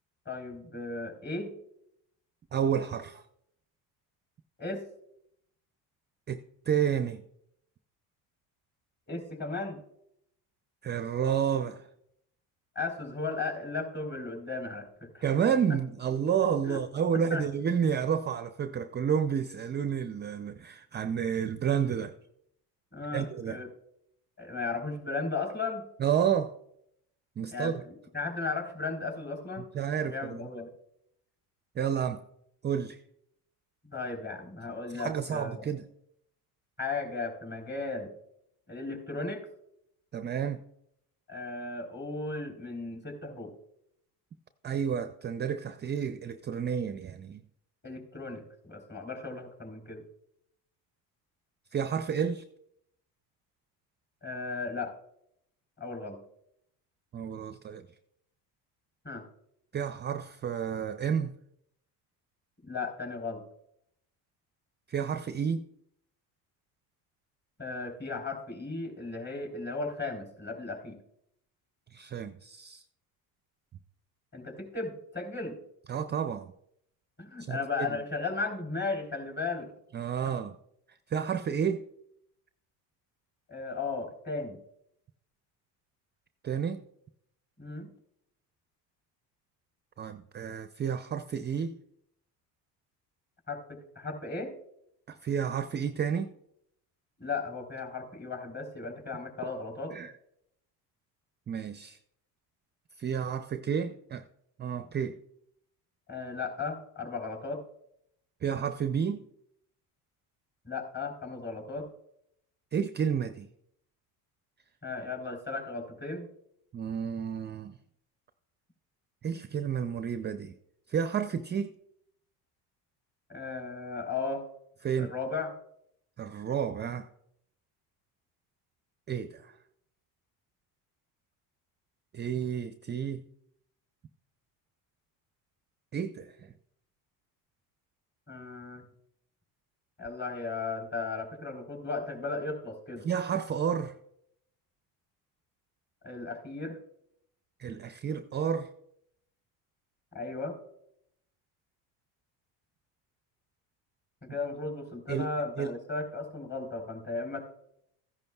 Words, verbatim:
طيب آه، ايه. أول حرف. اس. التاني. اس كمان. الرابع. اسوس هو الأ- اللابتوب اللي قدامي على فكرة. كمان الله الله، أول واحد يقابلني يعرفها على فكرة، كلهم بيسألوني ال- ال- عن البراند ده. حلو اه ده. ما يعرفوش براند اصلا. اه مستغرب. يعني في حد ما يعرفش براند اسوس مش اصلا. عارف جامد والله. والله. يلا يا عم قول لي. طيب يا عم هقول حاجة لك صعبة آه، كده. حاجة في مجال الالكترونيكس. تمام. آه، قول من ست حروف. أيوة تندرج تحت إيه إلكترونيا يعني؟ الكترونيكس بس ما اقدرش اقول لك اكتر من كده. فيها حرف ال. آه لا. اول غلط. أول غلطة ال. ها. فيها حرف ام. لا تاني غلط. فيها حرف اي. آه فيها حرف اي اللي هي اللي هو الخامس اللي قبل الاخير. الخامس. انت بتكتب تسجل. اه طبعا. عشان انا بقى انا كده. شغال معاك بدماغي خلي بالك. اه فيها حرف ايه. اه آه، تاني. تاني. مم. طيب آه فيها حرف ايه. حرف حرف ايه. فيها حرف ايه تاني. لا هو فيها حرف اي واحد بس يبقى انت كده عندك ثلاث غلطات. ماشي. فيها حرف كي. اه آه، كي. آه لا اربع غلطات. فيها حرف بي. لا خمس غلطات. ايه الكلمة دي؟ آه يلا لسه لك غلطتين. مم. ايه الكلمة المريبة دي؟ فيها حرف تي. اه, آه فين؟ الرابع. الرابع. ايه ده؟ ايه تي. ايه ده؟ آه يلا هي. انت على فكرة المفروض وقتك بدأ يخلص كده. فيها حرف ار. الأخير. الأخير ار. أيوه. كده المفروض وصلت ال لها. أنت ال لسه لك أصلا غلطة فأنت يا إما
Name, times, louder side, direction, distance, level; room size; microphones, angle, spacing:
voice 1, 0.3-1.6 4.6-4.8 9.1-9.8 12.8-15.2 16.6-16.8 17.1-17.4 22.9-23.7 24.4-25.9 27.5-29.7 30.0-30.7 33.8-35.7 36.8-38.1 38.7-39.5 41.3-43.5 47.8-50.0 54.2-55.0 55.8-56.2 59.0-59.3 62.6-63.4 67.6-71.0 74.3-75.6 77.2-79.7 80.3-80.4 83.5-84.6 87.6-87.9 93.5-94.5 97.2-100.0 106.1-107.6 110.6-111.9 114.8-116.3 123.3-124.5 125.0-125.5 138.3-138.9 140.0-143.1 146.0-146.8 150.1-150.6 154.2-157.5, left 3 dB, 25° left, 3.7 m, -36 dB
voice 2, 2.5-3.2 6.3-7.2 10.8-11.9 15.2-22.1 23.1-23.6 26.0-26.6 27.4-27.8 29.7-30.4 31.8-32.2 32.6-33.0 34.9-35.8 40.1-40.6 44.6-47.4 51.7-52.4 57.1-57.9 59.7-61.3 64.9-65.6 71.9-72.8 75.9-76.5 77.4-78.0 79.9-80.6 81.1-81.8 86.4-86.8 90.0-91.7 95.1-96.3 99.9-100.1 101.5-102.0 103.0-104.2 104.6-105.2 108.4-109.2 112.7-113.5 116.7-117.7 119.2-120.5 120.9-121.7 124.8-125.1 126.2-127.1 129.1-129.5 132.1-133.2 135.9-136.4 143.0-143.9 147.6-148.7 155.1-155.3 155.6-155.7, right 8 dB, 25° right, 0.5 m, -30 dB
14.5 x 10.5 x 2.3 m
supercardioid pair, 85°, 45 cm